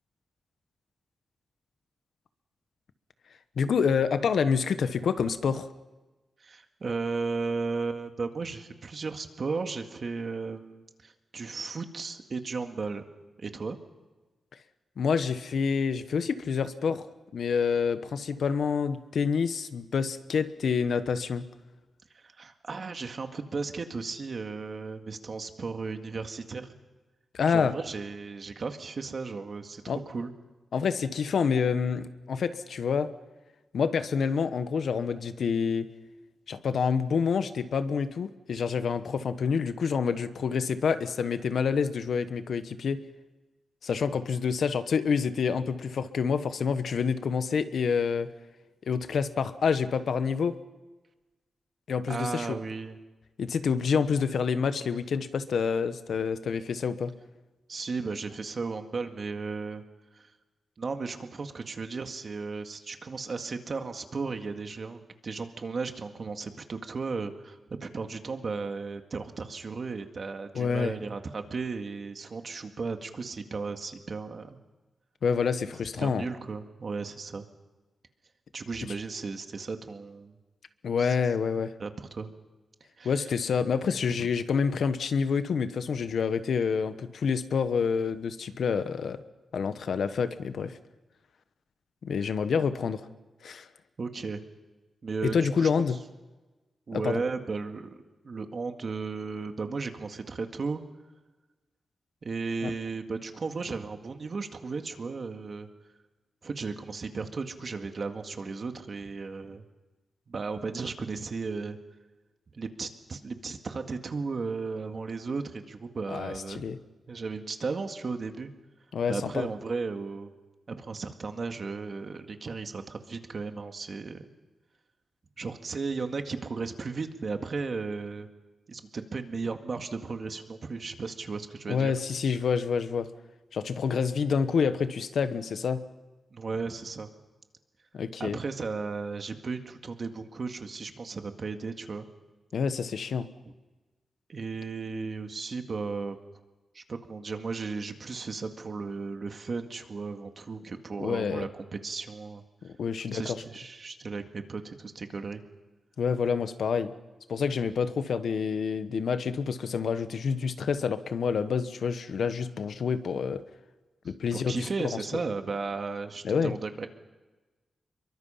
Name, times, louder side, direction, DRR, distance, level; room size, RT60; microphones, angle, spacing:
voice 1, 3.6-5.7 15.0-17.1 17.3-21.5 27.3-27.7 29.9-30.0 30.7-33.1 33.7-35.9 36.5-43.0 43.8-48.3 48.9-50.6 51.9-52.6 53.4-57.1 70.5-70.9 75.2-76.2 80.8-81.7 83.0-89.2 89.5-90.8 92.0-93.0 93.4-93.7 95.2-96.0 96.9-97.2 102.6-102.7 116.1-116.8 118.9-119.5 131.7-133.1 133.5-135.8 137.9-138.4 142.5-143.3 151.0-151.5 152.6-153.4 156.0-156.9 157.3-163.4 164.0-164.7 166.2-166.5, left 6 dB, 75° left, 11 dB, 1.2 m, -27 dB
voice 2, 6.4-13.1 13.4-13.8 22.1-26.7 27.5-30.3 52.1-53.0 57.7-59.8 60.1-60.3 60.8-74.6 76.0-77.5 78.5-80.4 81.0-81.2 81.8-82.3 83.0-83.3 84.1-84.3 94.0-94.4 95.0-95.7 96.9-100.8 102.2-105.7 106.4-109.6 110.3-111.8 112.5-116.6 117.1-118.5 119.1-120.3 120.7-124.3 125.4-128.3 128.7-131.9 136.3-137.1 138.2-142.1 144.3-146.2 146.7-152.4 153.1-155.4 164.3-166.9, right 4 dB, 50° right, 6 dB, 2.0 m, -35 dB
26.5 x 23.0 x 5.7 m, 1.2 s
wide cardioid pair, 100°, 0 cm